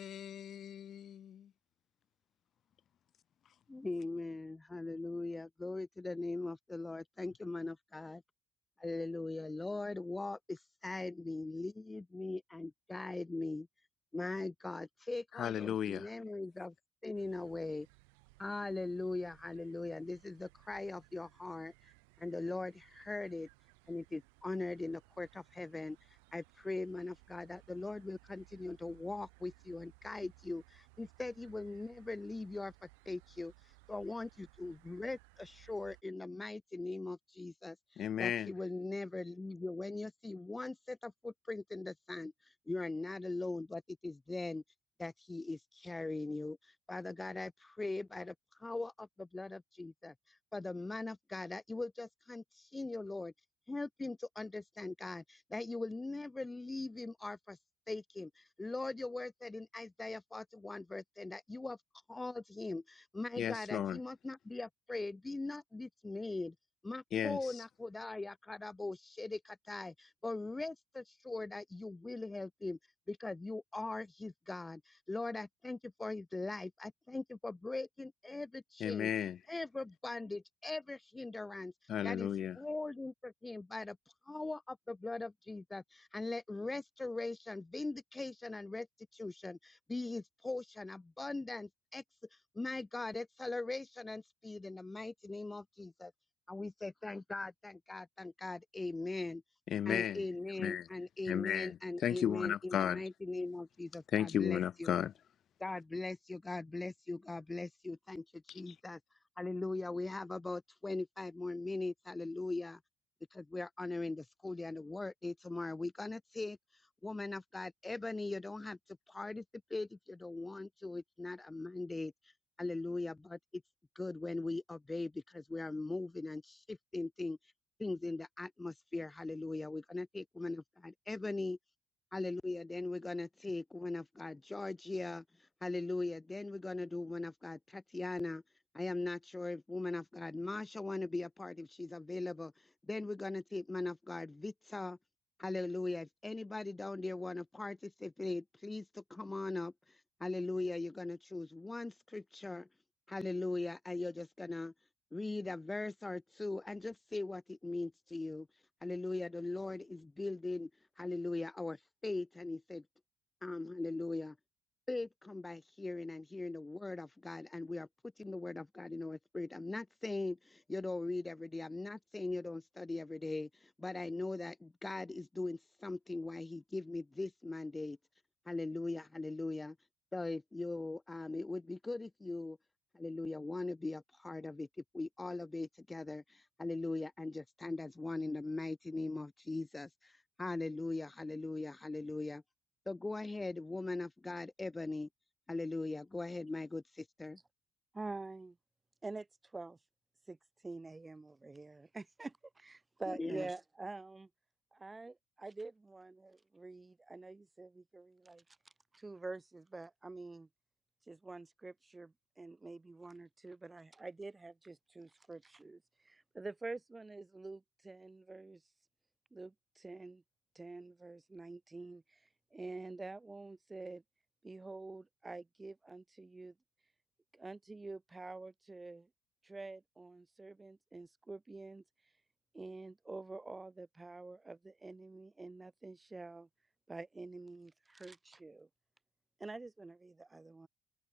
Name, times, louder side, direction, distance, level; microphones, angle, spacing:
voice 1, 0.0-1.5 15.3-16.1 38.0-38.5 63.4-64.0 67.1-67.5 78.8-79.4 81.9-82.6 99.7-100.2 100.6-100.9 101.2-103.0 104.1-105.1 108.7-108.8, left 9 dB, 55° left, 1.2 m, -35 dB
voice 2, 3.7-8.2 8.8-13.7 14.1-16.7 17.0-17.9 18.4-21.9 22.2-23.5 23.9-26.0 26.3-32.7 33.0-44.6 45.0-53.3 53.7-57.6 57.9-61.8 62.1-66.5 66.8-72.8 73.1-79.1 79.5-81.7 82.0-82.3 82.5-84.0 84.2-88.9 89.1-92.0 92.3-96.1 96.5-99.4 99.8-105.0 105.6-109.0 109.4-112.8 113.3-119.4 119.7-122.1 122.6-123.4 123.9-127.4 127.8-131.6 132.1-138.4 138.7-145.0 145.4-152.7 153.1-154.7 155.1-158.5 158.8-160.7 161.0-162.8 163.4-164.3 164.9-167.9 168.2-178.0 178.5-179.7 180.1-182.6 182.9-184.7 184.9-192.4 192.9-195.1 195.5-197.4 203.1-203.5, left 2 dB, 20° left, 1.5 m, -40 dB
sound 1, 17.1-36.0, right 40 dB or more, 90° right, 5.9 m, -63 dB
voice 3, 197.9-198.6 199.0-199.3 199.5-199.8 200.3-200.4 200.6-204.3 204.7-208.4 208.9-210.5 211.1-218.6 219.3-220.2 220.6-224.0 224.4-226.6 227.3-229.1 229.4-231.8 232.5-236.5 236.9-238.7 239.4-240.7, right 3 dB, 20° right, 3.5 m, -47 dB
supercardioid pair, 70°, 0 cm